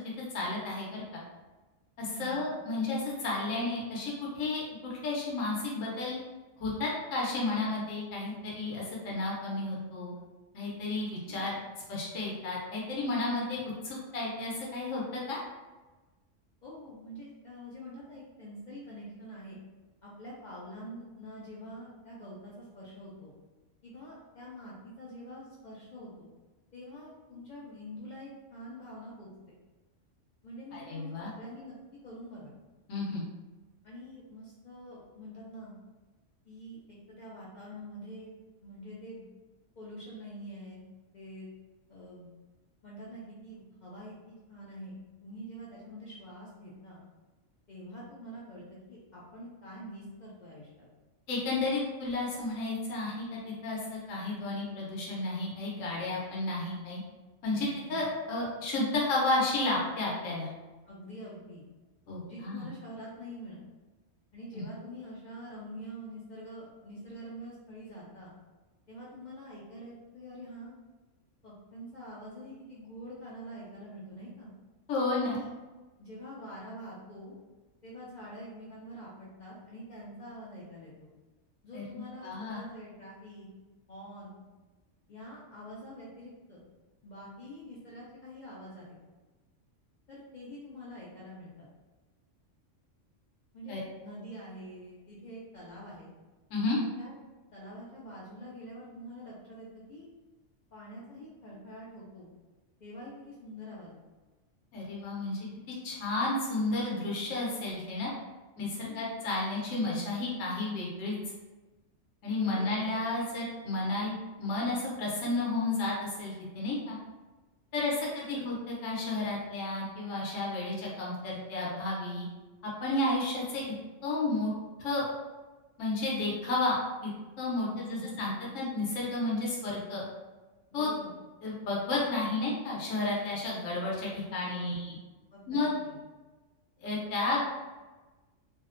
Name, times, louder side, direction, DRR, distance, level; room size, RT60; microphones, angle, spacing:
voice 1, 0.3-1.2 2.0-6.1 6.6-10.1 10.5-11.6 11.9-15.4 30.7-31.3 32.9-33.2 51.3-57.0 57.4-60.5 62.1-62.7 64.5-64.6 74.9-75.4 81.7-82.6 93.7-93.8 96.5-96.8 104.7-105.4 105.8-108.1 108.6-111.2 112.2-117.0 117.7-122.3 122.8-123.7 124.0-124.5 124.8-125.0 125.8-126.8 127.0-127.1 127.4-130.0 130.7-130.9 131.4-135.0 135.5-135.7 136.8-137.5, left 2 dB, 80° left, -4 dB, 1.0 m, -32 dB
voice 2, 2.0-2.4 11.3-11.5 16.6-19.6 20.0-23.3 23.8-26.3 26.7-29.3 30.4-31.8 32.0-32.5 33.8-35.7 36.5-38.3 38.6-39.2 39.8-40.8 41.1-41.5 41.9-42.3 42.8-47.0 47.7-50.9 57.4-58.0 60.9-61.6 62.3-63.6 64.3-68.3 68.9-70.8 71.4-74.5 75.2-75.5 76.0-77.3 77.8-81.1 81.6-83.5 83.9-84.4 85.1-86.6 87.0-89.0 90.1-91.7 93.5-96.1 96.8-97.1 97.5-100.1 100.7-102.3 102.8-104.0 108.8-109.1 112.4-112.8 118.0-118.4 127.6-128.1 130.7-131.1 134.3-135.0 135.3-136.0, equal, 65° left, -6 dB, 0.4 m, -46 dB
2.6 x 2.0 x 2.4 m, 1.2 s
omnidirectional pair, 1.3 m